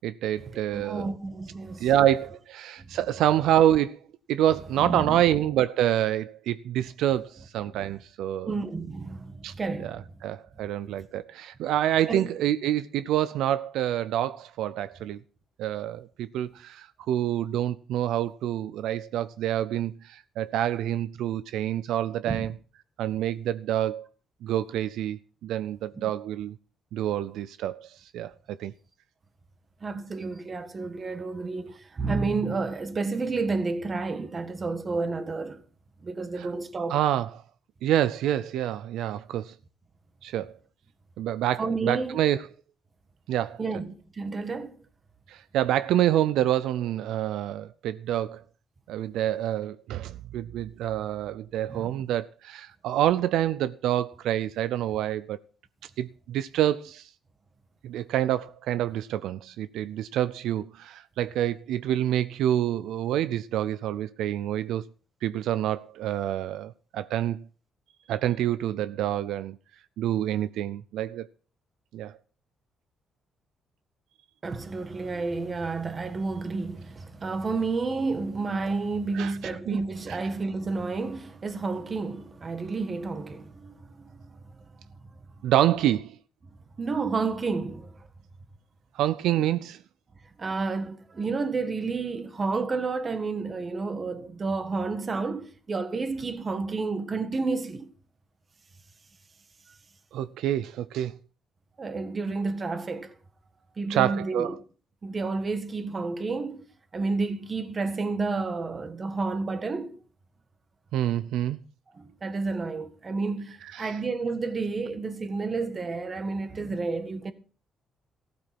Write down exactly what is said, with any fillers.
It it uh, Oh, yes, yes. yeah, it so- somehow it it was not annoying, but uh, it, it disturbs sometimes. So Hmm. Correct. yeah, yeah, I don't like that. I I think Yes. it, it, it was not uh, dog's fault actually. Uh, people who don't know how to raise dogs, they have been uh, tagged him through chains all the time and make that dog go crazy. Then the dog will do all these stuffs. Yeah, I think. Absolutely, absolutely. I do agree. I mean, uh, specifically when they cry, that is also another because they don't stop. Ah, yes, yes, yeah, yeah, of course, sure. Ba- For Back, back to me, my, yeah, yeah, tell. tell, tell, tell. Yeah, back to my home. There was one uh, pet dog uh, with their uh, with with uh, with their home. That all the time the dog cries. I don't know why, but it disturbs. It, a kind of kind of disturbance. It, it disturbs you. Like uh, it, it will make you. uh, Why this dog is always crying? Why those people are not uh, attend attentive to that dog and do anything like that? Yeah. Absolutely, I yeah, th- I do agree. Uh, for me, my biggest pet peeve, which I feel is annoying, is honking. I really hate honking. Donkey. No, honking. Honking means. Uh, you know, they really honk a lot. I mean, uh, you know, uh, the horn sound, they always keep honking continuously Okay, okay. uh, during the traffic. People, Traffic. they Oh, they always keep honking. I mean, they keep pressing the the horn button. hmm. That is annoying. I mean, at the end of the day, the signal is there. I mean, it is red. You can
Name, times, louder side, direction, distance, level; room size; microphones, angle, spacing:
voice 1, 0.0-1.1 1.8-4.0 4.3-8.5 9.4-9.5 9.8-15.2 15.6-22.5 23.0-24.1 24.4-26.5 26.9-28.7 36.4-36.5 36.9-37.3 37.8-39.5 40.2-40.5 41.2-42.4 43.3-43.6 45.3-48.4 48.9-55.4 56.0-57.1 57.8-64.9 65.2-67.4 68.1-69.6 70.0-71.3 71.9-72.1 79.1-79.4 79.7-79.8 80.1-80.2 85.4-86.1 88.9-89.8 100.1-101.2 103.9-104.6 110.9-111.6 113.7-114.0, right 12 dB, 85° right, 0.5 m, -27 dB
voice 2, 0.5-1.9 2.8-2.9 4.8-5.2 8.4-10.0 12.1-12.3 22.3-22.5 26.0-26.1 29.8-35.6 36.0-37.0 41.6-42.2 43.6-44.8 51.7-52.0 74.4-84.4 86.8-88.0 90.4-97.9 101.8-103.1 103.8-104.5 105.0-106.7 106.9-110.0 111.9-117.3, right 3 dB, 35° right, 1.6 m, -30 dB
15.0 x 8.1 x 6.0 m
cardioid pair, 90°, 0 cm